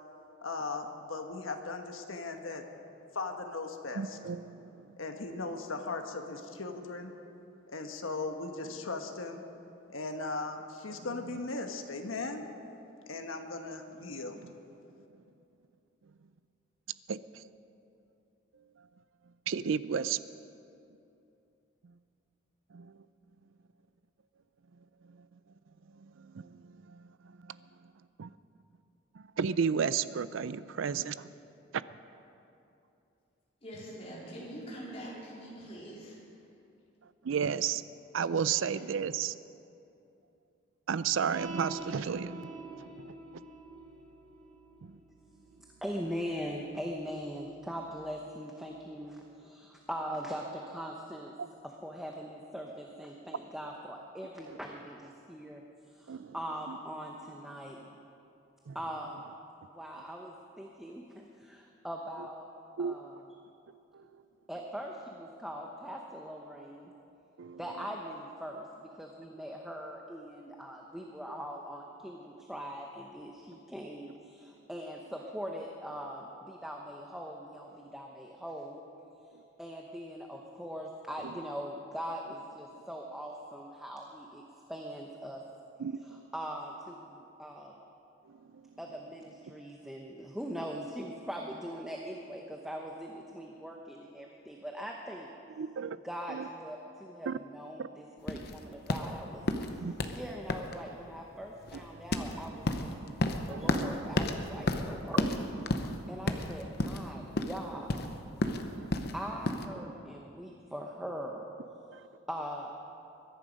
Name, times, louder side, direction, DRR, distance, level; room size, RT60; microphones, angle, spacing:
voice 1, 0.4-2.6 3.1-4.2 5.0-7.1 7.7-9.4 9.9-12.4 13.1-14.4, left 3 dB, 90° left, 5 dB, 1.3 m, -38 dB
voice 2, 3.9-4.9 14.1-14.5 17.1-17.4 18.8-18.9 19.5-20.2 21.8-21.9 22.7-23.0 25.0-25.3 25.9-27.9 28.2-28.3 29.1-31.3 31.7-31.8 37.2-37.8 38.1-39.3 40.9-42.5 42.8-43.1 44.8-45.0 51.4-51.5 54.5-54.6 56.1-56.4 56.7-56.8 58.7-58.8 62.2-62.3 62.8-63.2 63.9-64.1 67.4-67.6 79.3-79.4 85.8-86.2 88.3-88.8 89.5-89.6 95.6-96.0 96.3-96.5 97.3-97.4 97.8-97.9 99.8-99.9 101.7-101.8 103.5-104.1 105.9-106.1 108.5-109.1 111.9-112.1, right 6 dB, 75° right, 16 dB, 0.4 m, -34 dB
voice 3, 33.6-36.2 38.5-38.8, equal, 30° left, -7 dB, 4.0 m, -44 dB
sound 1, 41.3-48.0, right 2 dB, 60° right, 3.7 m, -47 dB
voice 4, 45.6-51.3 51.8-55.6 55.9-57.8 58.7-59.2 59.7-62.5 62.8-63.2 64.5-66.9 67.6-78.8 79.6-84.4 84.7-85.4 86.3-87.8 88.8-95.3 96.0-102.9 103.5-105.3 106.1-108.0 109.1-111.4 112.3-112.7, equal, ahead, 0 dB, 0.8 m, -41 dB
sound 2, 98.3-109.7, left 2 dB, 50° left, 0.8 m, -33 dB
22.0 x 11.0 x 5.3 m, 2.8 s
head